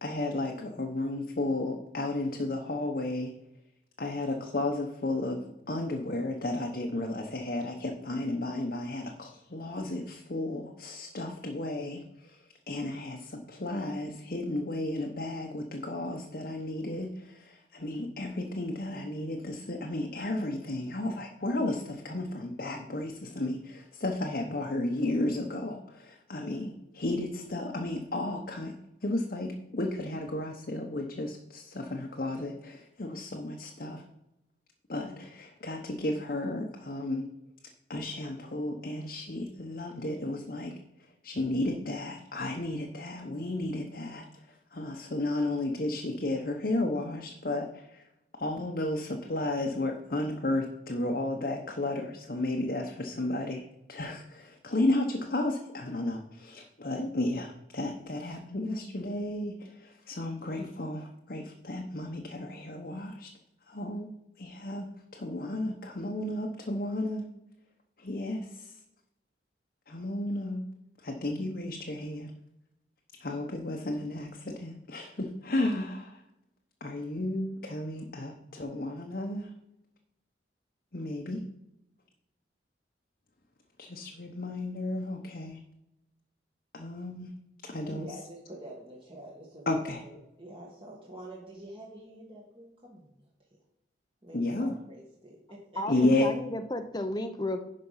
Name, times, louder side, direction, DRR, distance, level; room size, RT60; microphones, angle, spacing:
voice 1, 0.0-3.3 4.0-5.4 5.7-12.0 12.7-28.7 29.0-34.0 34.9-37.2 37.9-40.7 41.2-44.2 44.7-48.0 48.3-53.6 53.9-63.3 63.7-67.2 68.0-68.7 69.9-70.6 71.0-72.3 73.2-76.2 76.8-79.5 80.9-81.4 83.8-85.6 86.7-87.3 87.7-88.1 89.7-90.0 94.3-94.7 95.9-96.3, left 2 dB, 50° left, 1 dB, 0.9 m, -33 dB
voice 2, 87.9-93.3 94.2-96.0, right 1 dB, 30° right, -3 dB, 1.6 m, -47 dB
voice 3, 95.8-97.6, left 1 dB, 20° left, 7 dB, 0.6 m, -33 dB
10.5 x 5.1 x 5.6 m, 0.88 s
head